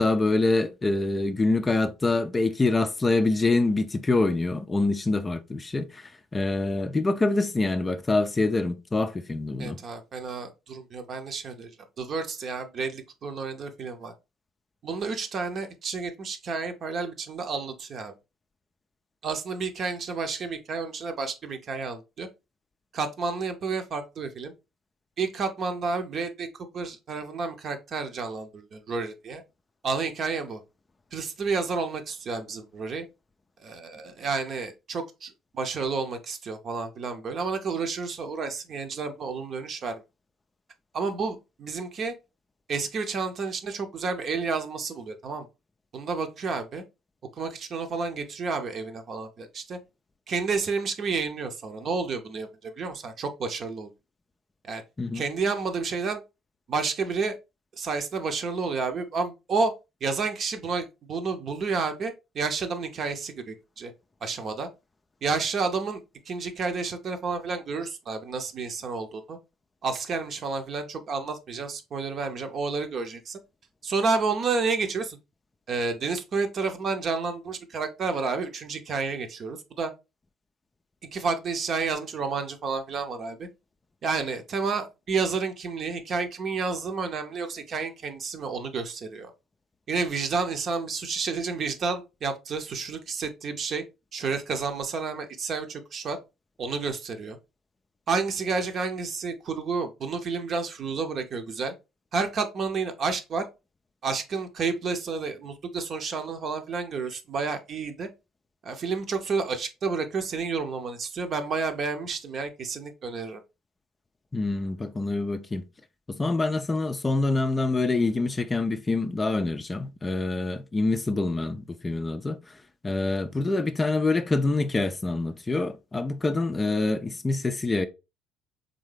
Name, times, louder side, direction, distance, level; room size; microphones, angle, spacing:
voice 1, 0.0-9.8 55.0-55.3 114.3-115.6 116.1-122.4 122.8-127.9, left 3 dB, 20° left, 0.4 m, -25 dB
voice 2, 9.6-11.7 12.0-14.1 14.8-18.1 19.2-22.3 22.9-24.5 25.2-26.5 26.7-29.4 29.8-30.6 31.1-33.1 33.6-40.0 40.9-42.1 42.7-45.5 45.9-46.8 47.4-49.8 50.3-53.9 54.6-54.8 55.1-56.2 56.7-57.4 57.8-59.7 60.0-63.9 64.2-64.7 65.2-69.4 69.8-73.4 73.8-75.2 75.7-79.9 81.1-83.5 84.0-89.3 89.9-93.8 94.1-96.2 96.6-97.4 98.1-101.7 102.1-103.5 104.0-108.1 108.6-113.4, right 4 dB, 40° right, 0.8 m, -30 dB
4.1 x 3.6 x 3.2 m
figure-of-eight pair, 55°, 0 cm